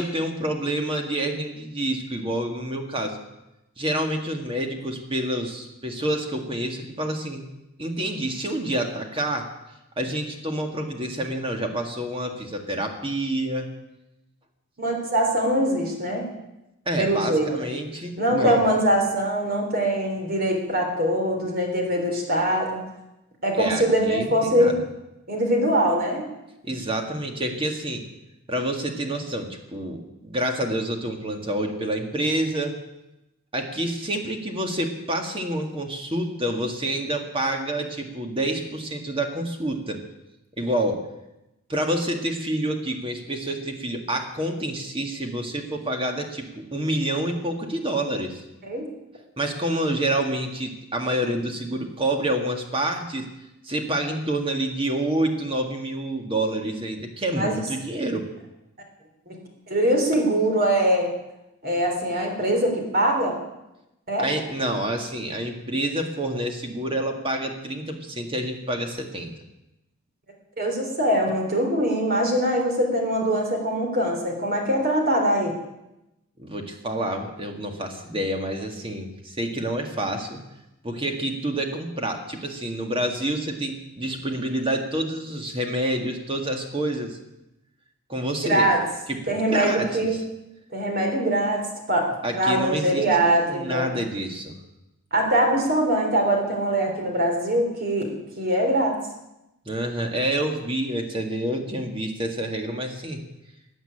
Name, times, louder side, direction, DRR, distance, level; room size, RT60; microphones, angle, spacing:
voice 1, 0.0-3.2 3.8-7.5 7.8-9.5 10.0-13.7 16.9-18.6 23.5-24.8 26.6-28.0 28.5-32.8 33.5-40.0 40.6-41.1 41.7-48.4 49.4-53.3 53.6-58.3 64.2-69.3 76.4-80.4 80.8-87.2 88.1-88.7 89.1-90.2 92.2-94.5 99.7-103.2, right 1 dB, 25° right, 4 dB, 2.0 m, -28 dB
voice 2, 14.8-16.2 17.0-17.7 18.2-22.8 23.4-24.8 25.3-26.3 48.7-48.9 57.4-57.5 59.3-59.4 59.7-61.1 61.6-63.4 64.1-64.3 70.6-75.6 88.4-88.8 89.3-90.2 90.7-93.9 95.1-99.0, right 1 dB, 45° right, 2 dB, 3.6 m, -22 dB
15.5 x 9.0 x 10.0 m, 0.92 s
head